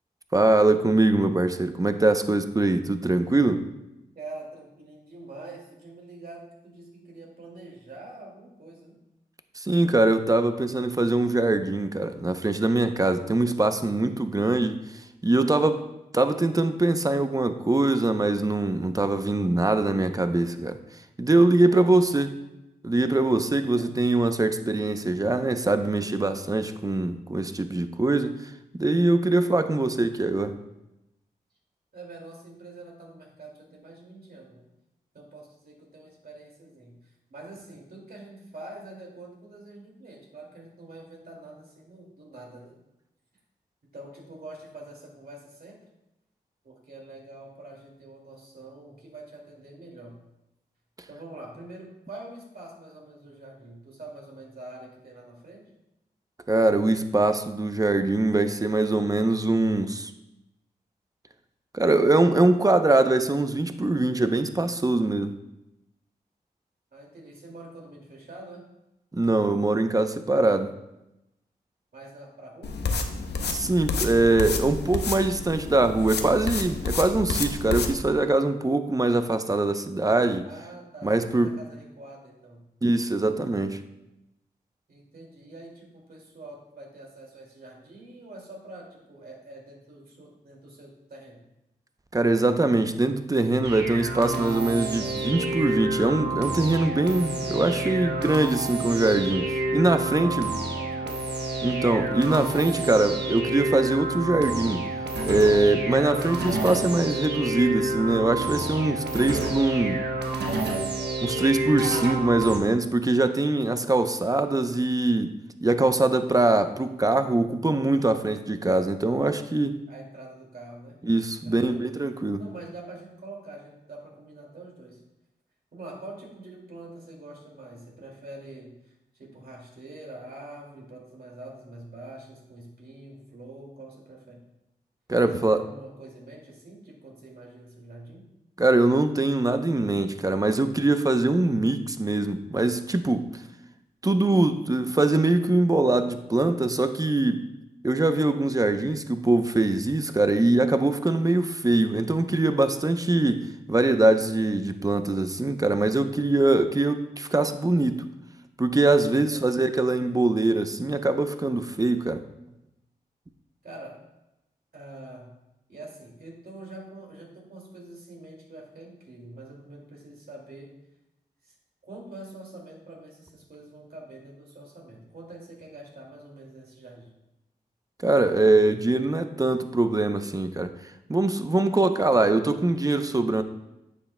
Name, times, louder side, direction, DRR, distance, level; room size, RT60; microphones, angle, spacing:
voice 1, 0.3-3.7 9.6-15.9 16.1-20.8 21.2-22.3 22.8-28.5 28.8-30.6 56.5-60.1 61.7-65.3 69.1-70.7 73.5-80.5 81.0-81.5 82.8-83.8 92.1-100.5 101.6-104.8 105.2-110.0 111.2-119.8 121.0-122.4 135.1-135.6 138.6-143.2 144.0-147.4 147.8-158.0 158.6-162.2 178.0-183.4, right 2 dB, 20° right, 9 dB, 0.7 m, -23 dB
voice 2, 4.2-9.0 21.7-22.2 23.8-23.9 29.4-29.8 31.9-34.7 35.1-42.8 43.9-45.8 46.6-50.2 51.1-55.6 66.9-68.7 71.9-72.8 80.4-82.7 84.9-91.4 100.1-101.2 119.9-121.0 121.4-121.8 122.4-125.0 125.7-134.4 135.2-138.2 159.3-159.6 159.9-160.2 163.6-164.0 164.7-165.4 165.7-170.8 171.4-171.5 171.8-177.1, right 2 dB, 65° right, -1 dB, 2.3 m, -45 dB
sound 1, 72.6-77.9, left 4 dB, 80° left, 0.7 m, -30 dB
sound 2, 93.6-112.6, right 2 dB, 85° right, 1.0 m, -29 dB
9.7 x 6.9 x 2.2 m, 0.92 s
cardioid pair, 45°, 17 cm